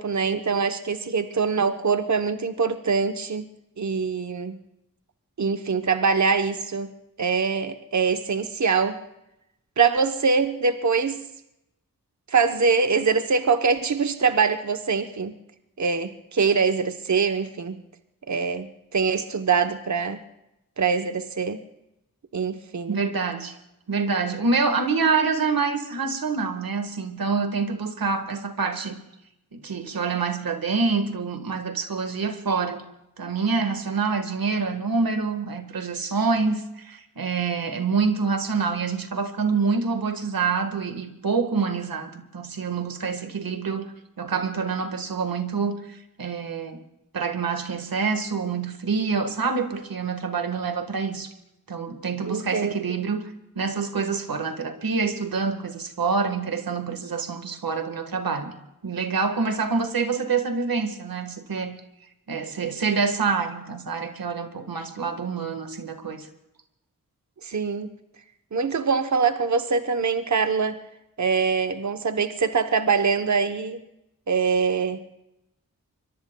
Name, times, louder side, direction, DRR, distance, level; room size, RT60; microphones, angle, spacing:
voice 1, 0.0-3.4 3.8-4.6 5.4-6.9 7.2-9.0 9.8-11.2 12.3-15.3 15.8-17.8 18.3-20.2 20.8-21.6 22.3-23.0 52.3-52.7 67.4-67.9 68.5-70.8 71.2-73.8 74.3-75.0, right 5 dB, 55° right, 8 dB, 0.9 m, -23 dB
voice 2, 22.9-23.5 23.9-29.0 29.5-32.8 33.2-43.9 44.2-46.8 47.1-51.3 51.7-53.2 53.5-58.5 58.8-61.7 62.3-66.3, right 4 dB, 90° right, 8 dB, 1.5 m, -26 dB
24.5 x 22.0 x 2.3 m, 0.87 s
cardioid pair, 45°, 34 cm